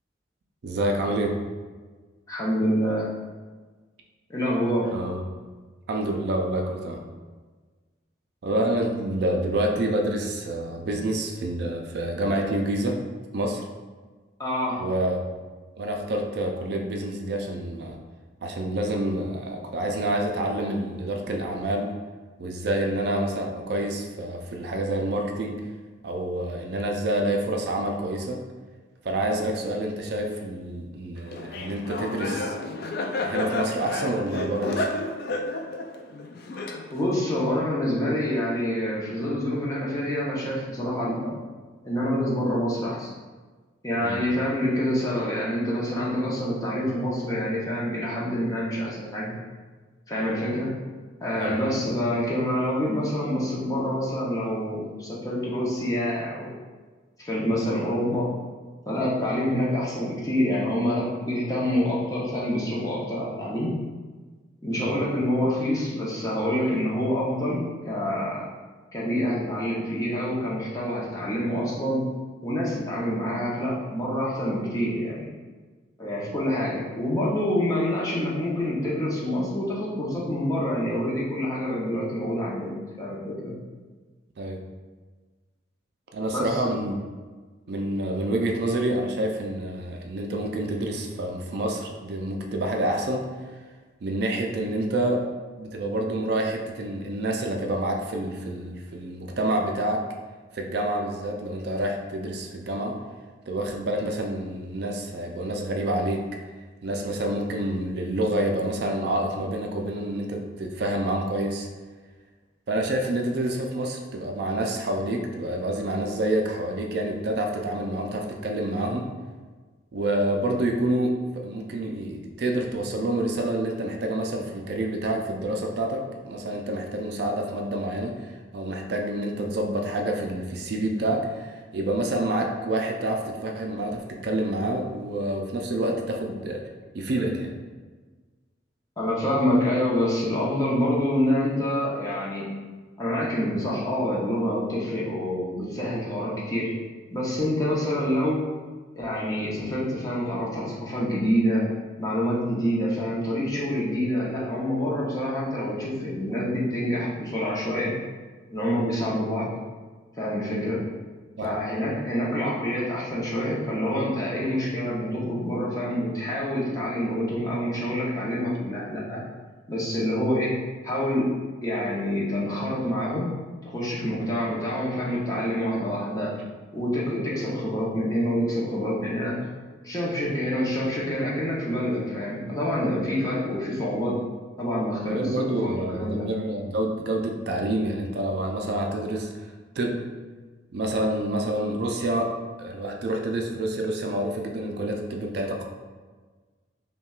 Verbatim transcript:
ازيك عامل ايه؟ الحمد لله. ايه الاخبار؟ اه، الحمد لله والله كله تمام. والله انا دل- دلوقتي بدرس بيزنس في ال- في جامعة نيو جيزة في مصر. اه. و... وانا اخترت كلية بيزنس دي عشان آه، عشان لازم آه، كنت عايز إن انا عايز اتعلم ال- إدارة الأعمال، وازاي ان انا مثلا ابقى كويس في في الحاجة زي الماركتينج، او آه، ان انا ازاي الاقي فرص عمل كويسة. فانا عايز اسألك سؤال، انت شايف ال- ان ان انت تدرس هنا في مصر احسن ولا بره مصر؟ بص، هو انا بالنسبه لي يعني في ظل الظروف اللي احنا فيها دي انا شايف بصراحه ال- ان انا ادرس بره مصر احسن. يعني مم. فاهم لكذا سبب. يعني انت مثلا عندك اصلا التعليم في مصر يعني فاهم الى حد ما مش احسن حاجه. فاهم الفكره. آه ايوه. بس لكن لو جيت مثلا بصيت بره، مثلا لو سافرت روسيا او سافرت مثلا اوروبا، فلا التعليم هناك احسن بكتير. يعني هم بيهتموا اكتر، فاهم، بيصرفوا اكتر على التعليم. مش هقول لك ان هو رخيص، بس هقول لك ان هو افضل ك كبيئة هتتعلم فيها وكمحتوى هتتعلمه اصلا وناس تتعامل معاها. فلا بره احسن بكتير يعني. يعني في كل حاجة. وبرضه ما يمنعش انك ممكن تدرس في مصر وتاخد كورسات من بره. يعني اوريدي كل حاجة بقت دلوقتي موجودة على النت. فاهم الفكرة. ايوه. انا الصراحه بس من من من وجهه نظري انا شايف ان ان انت ممكن تدرس في في مصر، دي ممكن تبقى حاجه احسن، من ناحيه ان انت بتبقى برضو مراعي حته ال- الناس اللي هتبقى معاك في ال- في ال- في المجتمع بتاعك، في الجامعه بالذات. لو انت رايح تدرس في الجامعه تبقى واخد بالك مثلا من ناس هيبقوا ناس غريبه عليك، ناس مثلا ممكن اللغه يبقى مثلا عائق ما بينك وبينهم ان انت تتفاهم معاهم كويس. فانا شايف ان انت تدرس في مصر تبقى مع ناس حواليك، تبقى قصدي مع ناس زيك حواليك، يعني بتعرف تتعامل معاهم، تعرف تتكلم معاهم، وبرضه يكونوا ف- ممكن ي- تقدر توصل لهم الرساله اللي انت محتاجها مثلا في الكارير بتاعك، في الدراسه بتاعتك. مثلا انت محتاج مساعده في ماده معينه، او محتاج ان انت تظبط حاجه في ال في السي في بتاعك، يبقى مثلا معاك واحد تعرف تتفاهم معاه، تعرف تتكلم معاه، و- وفي نفس الوقت تاخد يفيدك يعني. انا فاهمك، ايوه، بس الافضل برضو ان انت يعني انا معاك ان صح، اه اللغه بتفرق وبتسهل حوارات كتير. بس انت مثلا لو يعني سافرت، فاهم، وتعرفت على ثقافات جديده، معلومات جديده، فاهم، طريقه شغل جديده. لا هم بره بصراحه انت لو هتشوف الناس دي بتنجح بسرعه شويه، ان هم بيساعدوا بعض. فاهم الفكره. صح. فهناك هناك العقليات احسن شويه. فاللي هو انت ايه المشكله لما تخرج بره، فاهم، وتحاول تتعلم لغتهم، او مش هقول لك تعلمها كلها، لا، بس اللي هو ايه، حاول يعني تنخرط معاهم، تخش في المجتمع بتاعهم، فاهم، وتتعلم واحده واحده، وتكسب خبرات من هنا وتكسب خبرات من هنا. تشتغل في شركه هنا وتشتغل في شركه هنا كأنك في بلدك. فاهم. طبعا في فرق وفي صعوبات طبعا مع ده اختلاف غير الثقافات برضو والكلام ده ده. غير جودة جودة التعليم. يعني انت لو مثلا هتدرس طب، مثلا مثلا روسيا، لو هتروح تدرس في روسيا، روسيا معروفة جدا ان كليات الطب بتاعتها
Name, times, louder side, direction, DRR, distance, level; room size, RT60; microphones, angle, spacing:
voice 1, 0.6-1.3 4.9-5.2 5.9-7.0 8.4-13.0 13.3-13.6 14.8-15.2 15.8-18.0 18.4-21.9 22.4-25.7 26.0-28.4 29.0-32.6 33.2-34.9 44.0-44.2 51.4-51.6 64.7-64.9 84.4-84.6 86.1-87.0 87.7-93.2 94.0-95.2 95.6-100.0 100.5-103.0 103.5-106.2 106.8-111.7 112.7-119.1 119.9-121.1 121.4-136.6 136.9-137.5 160.5-160.7 161.4-161.5 185.0-189.5 189.8-190.1 190.7-192.3 192.6-195.6, right 1 dB, 55° right, 2 dB, 0.4 m, -28 dB
voice 2, 2.3-3.1 4.3-4.9 14.4-14.8 36.9-41.4 41.8-43.1 43.8-49.3 50.1-50.7 51.2-56.5 57.2-58.3 58.9-63.7 64.6-68.4 68.9-72.0 72.4-75.3 76.0-83.6 86.3-86.6 139.0-142.5 143.0-146.7 147.1-148.4 148.9-151.7 152.0-158.0 158.5-159.5 160.2-160.8 161.4-169.2 169.7-170.5 170.8-171.3 171.6-173.3 173.6-176.3 176.7-179.4 179.8-184.1 184.6-185.4 185.6-186.3, equal, 20° left, -6 dB, 0.7 m, -27 dB
Laughter, 31.3-37.2, left 2 dB, 50° left, 0.3 m, -31 dB
5.6 x 2.2 x 2.4 m, 1.4 s
head